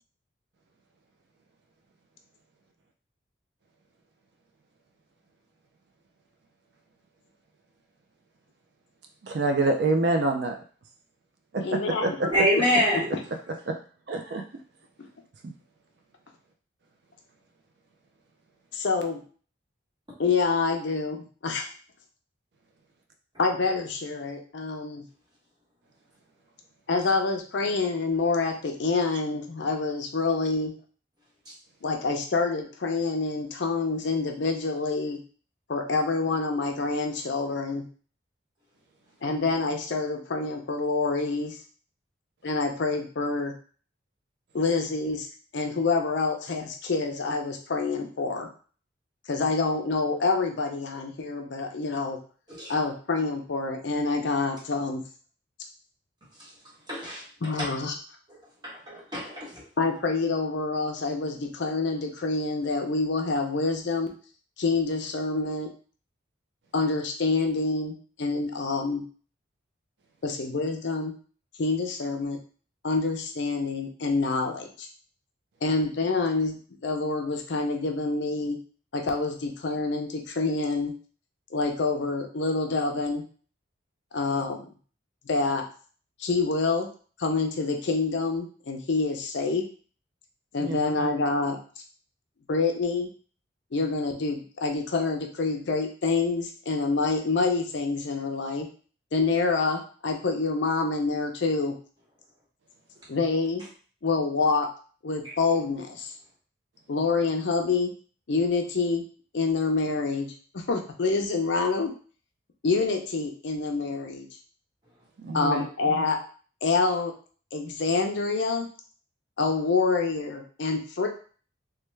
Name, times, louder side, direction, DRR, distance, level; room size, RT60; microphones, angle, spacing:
voice 1, 9.2-10.6 11.5-12.1 14.1-14.4 15.4-15.5 90.6-91.1 115.2-116.0, right 2 dB, 55° right, 4 dB, 0.4 m, -27 dB
voice 2, 11.6-12.1 18.7-19.2 20.2-21.7 23.4-25.0 26.9-30.7 31.8-35.2 35.7-37.9 39.2-41.6 42.4-43.5 44.5-45.3 45.5-48.5 49.3-52.2 52.7-55.0 57.4-57.9 59.8-64.1 64.6-65.7 66.7-67.9 68.2-69.0 70.2-71.1 71.6-72.4 72.8-74.9 75.6-78.6 78.9-80.9 81.5-83.2 84.1-84.7 85.3-85.6 86.2-86.9 87.2-89.6 90.5-91.6 92.5-93.1 93.7-98.7 99.1-101.7 103.1-103.6 104.0-104.7 105.0-106.1 106.9-107.9 108.3-109.0 109.3-111.9 112.6-114.3 115.3-116.2 116.6-117.1 117.5-118.7 119.4-121.1, left 3 dB, 60° left, 3 dB, 0.5 m, -27 dB
voice 3, 12.3-13.1 52.5-52.7 56.9-57.2 58.6-59.5, equal, 20° right, -5 dB, 1.1 m, -25 dB
3.1 x 2.2 x 3.2 m, 0.40 s
head